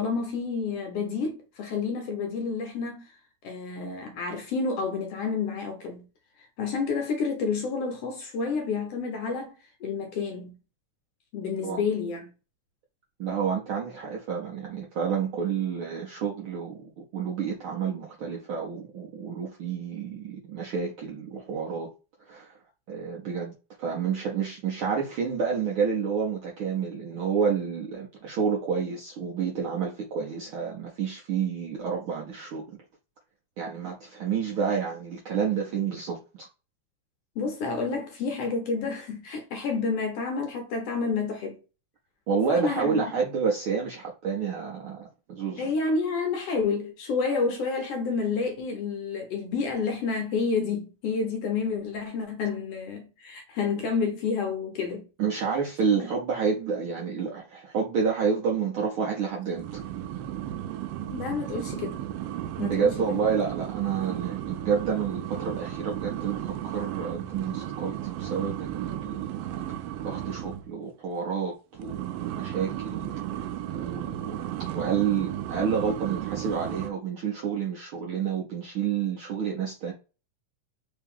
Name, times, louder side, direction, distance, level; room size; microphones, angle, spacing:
voice 1, 0.0-3.1 3.4-6.0 6.4-10.6 11.3-12.3 37.3-41.6 42.5-43.0 45.6-55.1 55.9-56.1 61.1-62.0 62.6-63.2, left 4 dB, 70° left, 1.6 m, -29 dB
voice 2, 13.2-21.9 22.3-22.5 22.9-23.5 23.8-32.6 33.6-36.5 42.3-45.7 55.2-59.8 62.6-69.3 70.0-73.1 73.7-79.9, right 6 dB, 70° right, 1.2 m, -29 dB
sound 1, 59.5-70.7 71.7-76.9, right 12 dB, 90° right, 1.3 m, -34 dB
4.5 x 2.9 x 3.5 m
omnidirectional pair, 3.3 m